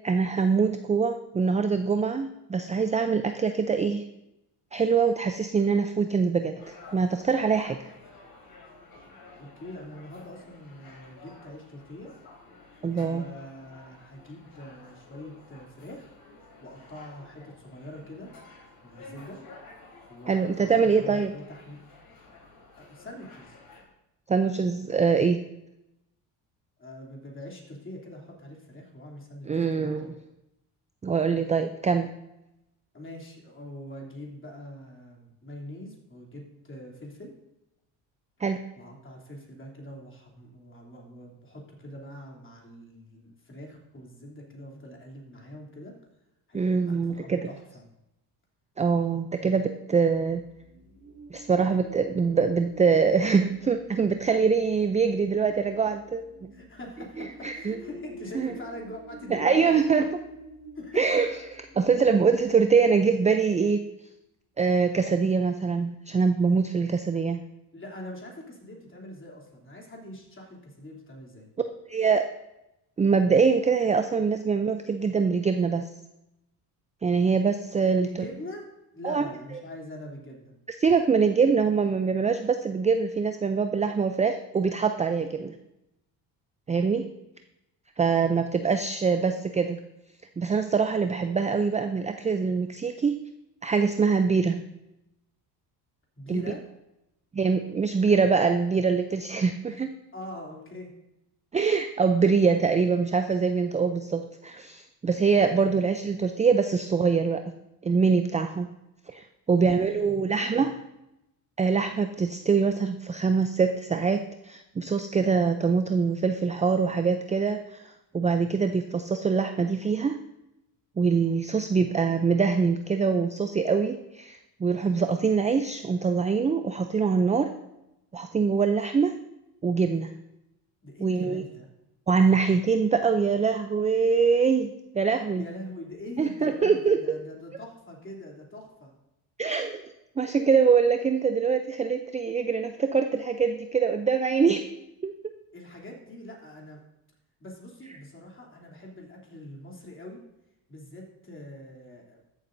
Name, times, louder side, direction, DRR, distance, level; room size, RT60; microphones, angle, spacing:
voice 1, 0.0-4.0 4.7-6.6 6.9-7.8 12.8-13.3 20.3-21.3 24.3-25.4 29.5-30.1 31.0-32.1 38.4-38.6 46.5-47.5 48.8-50.4 51.3-56.5 57.2-57.8 58.3-58.5 59.3-60.2 61.0-61.3 61.7-63.9 64.6-67.4 71.9-72.2 73.0-75.9 77.0-78.1 79.0-79.2 80.8-85.5 86.7-87.0 88.0-89.8 90.4-93.2 93.6-94.6 96.3-96.4 97.3-99.9 101.5-107.4 107.8-108.7 109.1-110.7 111.6-114.2 114.4-117.8 118.1-120.2 121.0-127.5 128.1-129.1 129.6-130.1 131.0-131.4 132.1-135.4 136.2-137.0 139.4-139.8 140.2-144.6 145.0-145.1, right 5 dB, 15° right, 8 dB, 0.4 m, -24 dB
sound 1, 6.6-23.8, left 3 dB, 55° left, 3.8 m, -51 dB
voice 2, 9.4-12.2 13.0-16.1 16.6-18.3 18.8-19.5 20.1-21.8 22.8-23.6 26.8-30.1 32.9-37.4 38.8-46.0 46.5-47.8 56.5-59.8 60.7-61.3 67.7-71.5 78.0-80.5 96.2-96.6 100.1-100.9 105.6-105.8 109.5-110.7 130.8-131.7 135.3-138.9 145.5-146.8 147.4-150.2 150.7-152.2, left 1 dB, 25° left, -1 dB, 3.0 m, -43 dB
sound 2, 50.0-62.6, right 2 dB, 40° right, 3.2 m, -48 dB
13.5 x 7.2 x 2.6 m, 0.88 s
supercardioid pair, 75°, 44 cm